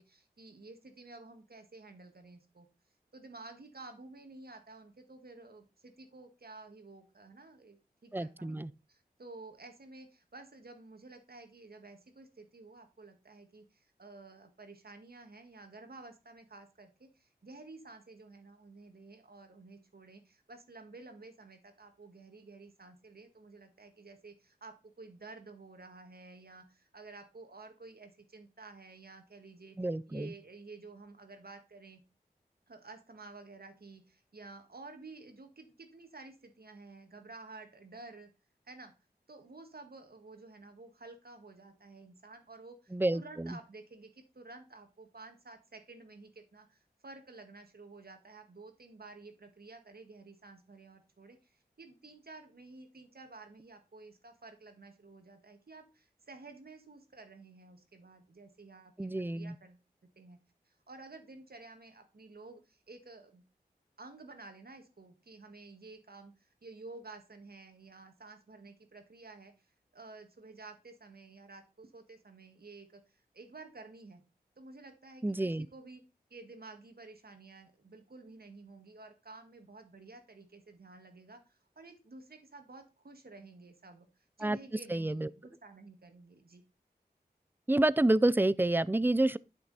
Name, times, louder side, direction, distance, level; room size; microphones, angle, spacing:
voice 1, 0.0-2.7 3.1-7.8 8.0-32.0 32.7-38.3 38.7-38.9 39.3-59.8 60.2-60.4 60.7-63.4 64.0-69.5 69.9-74.2 74.6-76.0 76.3-84.1 84.4-86.6, right 3 dB, 65° right, 1.9 m, -52 dB
voice 2, 8.1-8.7 29.8-30.3 42.9-43.6 59.0-59.6 75.2-75.7 84.4-84.6 84.9-85.3 87.7-89.4, right 1 dB, 10° right, 0.5 m, -29 dB
10.5 x 6.1 x 4.2 m
cardioid pair, 45°, 17 cm